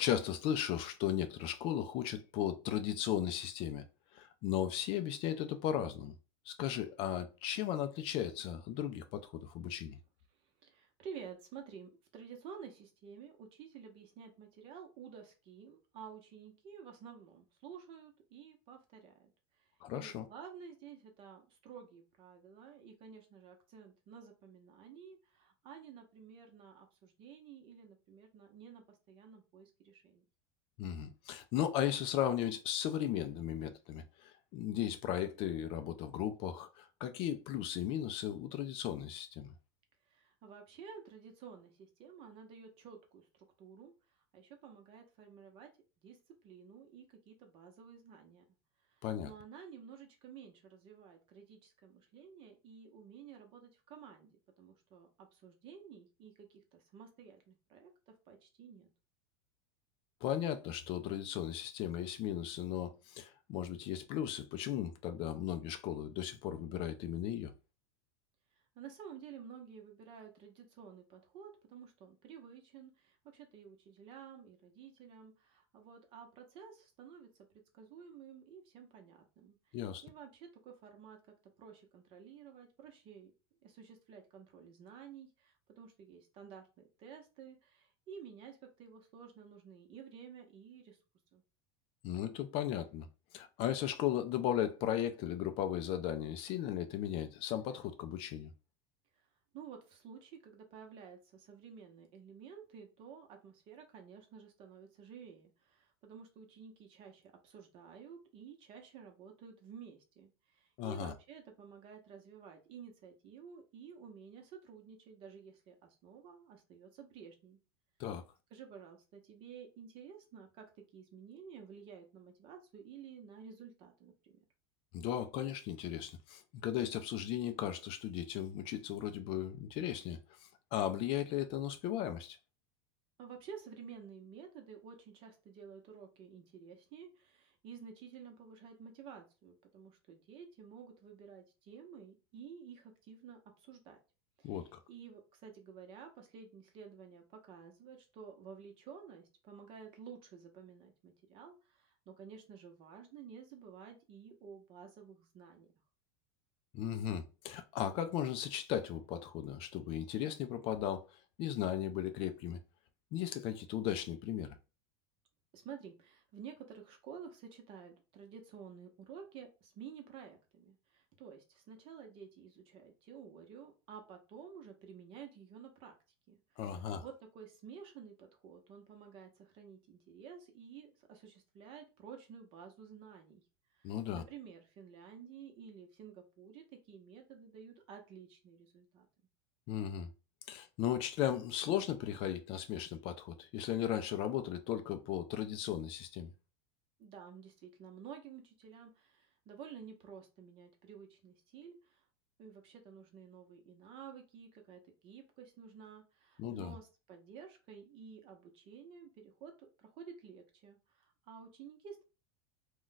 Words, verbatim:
Часто слышу, что в некоторых школах учат по традиционной системе, но все объясняют это по-разному. Скажи, а чем она отличается от других подходов обучения? Привет, смотри, в традиционной системе учитель объясняет материал у доски, а ученики в основном слушают и повторяют. И Хорошо. главное здесь это строгие правила и, конечно же, акцент на запоминании, а не, например, на обсуждении или, например, на, не на постоянном поиске решений. Мгм. Ну, а если сравнивать с современными методами, где есть проекты и работа в группах, какие плюсы и минусы у традиционной системы? Вообще, традиционная система, она дает четкую структуру, а еще помогает формировать дисциплину и какие-то базовые знания. Но Понятно. она немножечко меньше развивает критическое мышление и умение работать в команде, потому что обсуждений и каких-то самостоятельных проектов почти нет. Понятно, что у традиционной системы есть минусы, но, может быть, есть плюсы. Почему тогда многие школы до сих пор выбирают именно ее? А на самом деле многие выбирают традиционный подход, потому что он привычен вообще-то и учителям, и родителям. А Вот, а процесс становится предсказуемым и всем понятным. И Ясно. вообще такой формат как-то проще контролировать, проще осуществлять контроль знаний, потому что есть стандартные тесты, и менять как-то его сложно, нужны и время, и ресурсы. Ну, это понятно. А если школа добавляет проект или групповые задания, сильно ли это меняет сам подход к обучению? Ну вот в случае, когда появляются современные элементы, то атмосфера, конечно же, становится живее, потому что ученики чаще обсуждают и чаще работают вместе. И Ага, вообще это помогает развивать инициативу и умение сотрудничать, даже если основа остается прежней. так. Скажи, пожалуйста, тебе интересно, как такие изменения влияют на мотивацию или на результаты, например? Да, конечно, интересно. Когда есть обсуждение, кажется, что детям учиться вроде бы интереснее. А влияет ли это на успеваемость? А вообще современные методы очень часто делают уроки интереснее и значительно повышают мотивацию, потому что дети могут выбирать темы и их активно обсуждать. Вот как. И, вот, кстати говоря, последние исследования показывают, что вовлеченность помогает лучше запоминать материал, но, конечно же, важно не забывать и о базовых знаниях. Мгм. А как можно сочетать его подходы, чтобы интерес не пропадал и знания были крепкими? Есть ли какие-то удачные примеры? Смотри, в некоторых школах сочетают традиционные уроки с мини-проектами. То есть сначала дети изучают теорию, а потом уже применяют ее на практике. Ага, Вот такой смешанный подход, он помогает сохранить интерес и с- осуществляет прочную базу знаний. ну да. Например, в Финляндии или в Сингапуре такие методы дают отличные результаты. Мгм. Но учителям сложно переходить на смешанный подход, если они раньше работали только по традиционной системе. Да, действительно, многим учителям довольно непросто менять привычный стиль. И вообще-то нужны новые и навыки, какая-то гибкость нужна. Ну Но да. с поддержкой и обучением переход проходит легче, а ученики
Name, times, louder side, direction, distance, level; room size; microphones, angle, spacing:
voice 1, 0.0-3.9 4.1-6.1 6.5-10.0 19.8-20.3 30.8-39.5 49.0-49.3 60.2-67.5 79.7-80.0 92.0-93.1 93.3-98.5 110.8-111.1 118.0-118.2 124.9-130.2 130.7-132.4 144.4-144.8 156.7-161.0 161.4-162.6 163.1-164.5 176.6-177.0 183.8-184.2 189.7-190.1 190.5-196.3 206.4-206.7, left 11 dB, 45° left, 0.4 m, -36 dB
voice 2, 10.6-19.3 19.6-30.2 40.1-43.9 44.3-45.7 46.0-46.2 46.4-48.4 48.9-58.9 68.8-79.8 80.0-81.2 81.6-83.3 83.6-91.0 91.3-91.4 99.5-117.6 118.5-124.4 133.2-144.0 144.4-155.7 165.5-176.0 176.3-176.4 176.7-183.4 183.7-189.1 197.0-202.0 202.4-212.0, right 7 dB, 45° right, 0.8 m, -52 dB
2.4 x 2.2 x 3.8 m
supercardioid pair, 135°, 13 cm